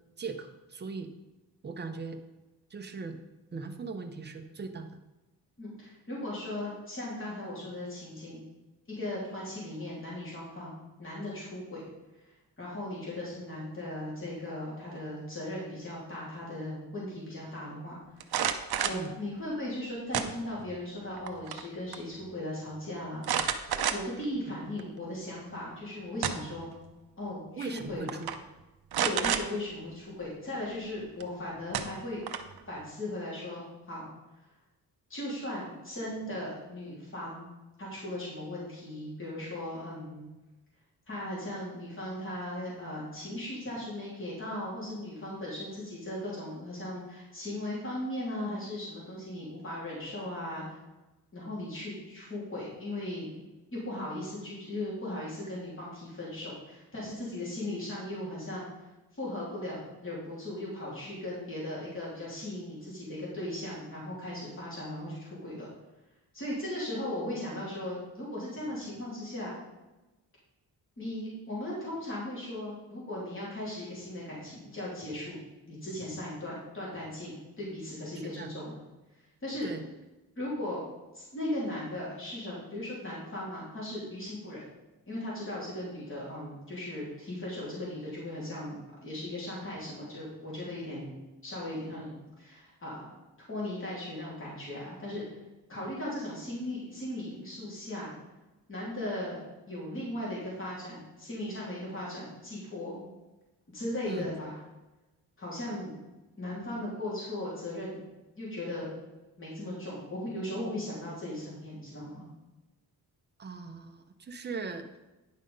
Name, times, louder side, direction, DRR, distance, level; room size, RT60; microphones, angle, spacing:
voice 1, 0.2-1.1 1.6-2.2 2.7-3.2 3.5-5.0 18.9-19.1 24.4-24.5 27.6-28.3 78.4-78.5 79.6-79.8 104.1-104.3 113.4-115.0, right 4 dB, 25° right, 5 dB, 0.7 m, -39 dB
voice 2, 5.6-8.4 8.9-11.8 12.6-18.0 18.8-23.5 23.9-26.7 27.2-28.1 29.0-32.2 32.7-34.1 35.1-37.5 37.8-40.2 41.1-50.6 51.3-53.3 53.7-58.9 59.1-65.7 66.3-69.5 71.0-75.4 75.7-78.8 79.4-79.7 80.3-80.8 81.1-84.6 85.1-93.2 93.5-95.2 95.7-98.1 98.7-103.0 103.7-104.6 105.4-105.9 106.4-108.0 108.4-108.9 109.4-112.3, left 1 dB, 30° left, -7 dB, 3.2 m, -37 dB
sound 1, 18.2-19.1 20.1-20.7 21.1-21.7 21.9-22.0 23.2-24.2 24.8-24.9 25.9-26.6 27.6-27.8 28.1-28.4 28.9-29.4 31.2-31.3 31.7-32.6, right 8 dB, 70° right, 0.7 m, -30 dB
9.7 x 5.6 x 5.3 m, 1.1 s
wide cardioid pair, 170°, 39 cm